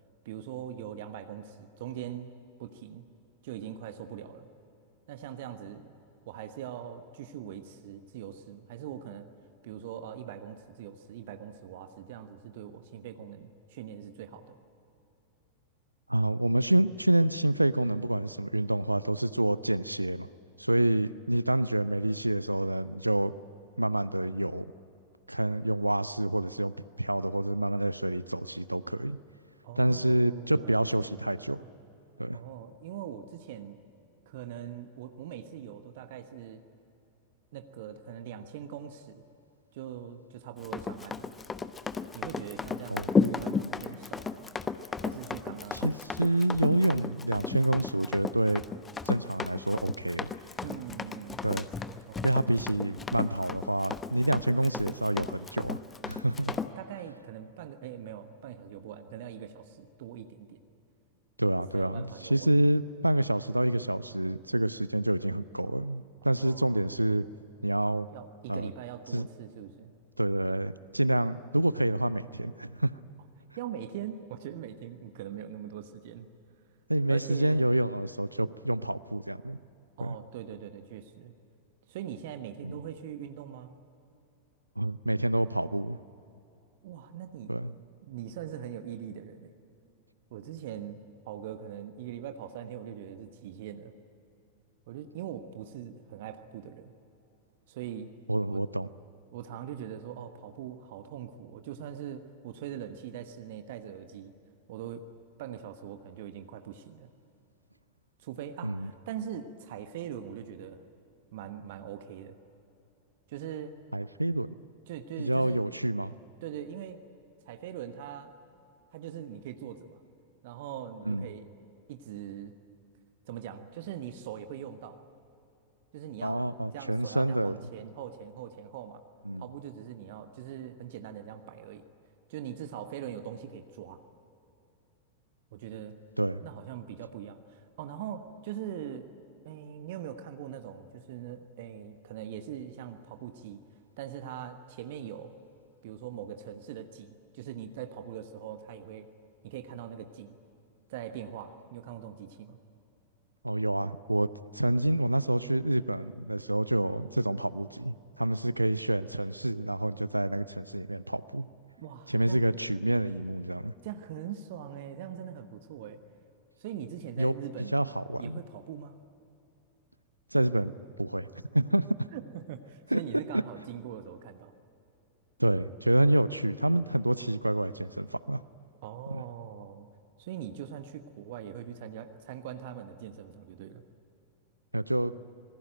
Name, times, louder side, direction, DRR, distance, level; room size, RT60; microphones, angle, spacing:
voice 1, 0.2-2.3 2.6-3.1 3.4-4.5 5.1-5.9 6.3-9.3 9.6-14.6 29.6-31.7 32.3-33.8 34.3-36.6 37.5-39.2 39.7-41.3 42.1-44.5 45.0-45.9 50.6-51.4 52.1-53.0 56.5-60.6 61.7-62.6 66.3-67.2 68.1-69.9 73.6-76.3 77.1-77.7 80.0-81.3 81.9-83.8 86.8-87.6 88.0-89.5 90.3-93.9 94.9-96.9 97.7-98.1 98.5-98.6 99.3-104.3 104.7-105.1 105.4-107.1 108.2-110.8 111.3-112.4 113.3-113.8 114.9-115.7 116.4-117.0 117.5-118.3 118.9-120.0 120.4-121.5 121.9-122.6 123.3-125.0 125.9-126.5 126.7-129.0 129.4-131.8 132.3-134.0 135.5-136.0 136.4-139.1 139.4-143.6 144.0-145.3 145.8-149.1 149.4-150.4 150.9-152.6 161.8-162.4 163.8-166.0 166.6-167.8 168.2-169.0 170.6-170.8 172.1-174.5 178.8-179.9 180.2-183.8, right 10 dB, 55° right, 8 dB, 1.3 m, -42 dB
voice 2, 16.1-20.3 20.6-23.4 23.8-24.7 25.3-26.7 27.0-29.2 29.8-31.6 32.2-32.4 42.9-43.1 45.8-48.6 49.0-50.3 51.4-51.7 52.2-55.8 56.0-56.5 61.4-67.2 67.6-68.1 68.5-68.7 69.1-69.3 70.2-72.9 76.9-79.6 80.0-80.2 82.6-82.7 84.8-86.0 87.5-87.7 98.3-98.9 108.6-108.9 113.9-114.5 115.2-116.1 121.1-121.3 126.2-127.5 129.3-129.5 136.2-136.4 153.4-154.3 154.5-161.5 162.1-163.7 167.2-167.3 167.7-168.4 170.3-170.7 171.0-171.3 171.5-171.9 172.9-173.0 173.3-173.4 175.4-178.4 179.1-179.2 184.7-185.1, right 1 dB, 85° right, 17 dB, 0.5 m, -27 dB
Run, 40.6-56.7, left 4 dB, 15° left, 1.0 m, -34 dB
26.5 x 20.5 x 9.0 m, 2.8 s
figure-of-eight pair, 90°, 0 cm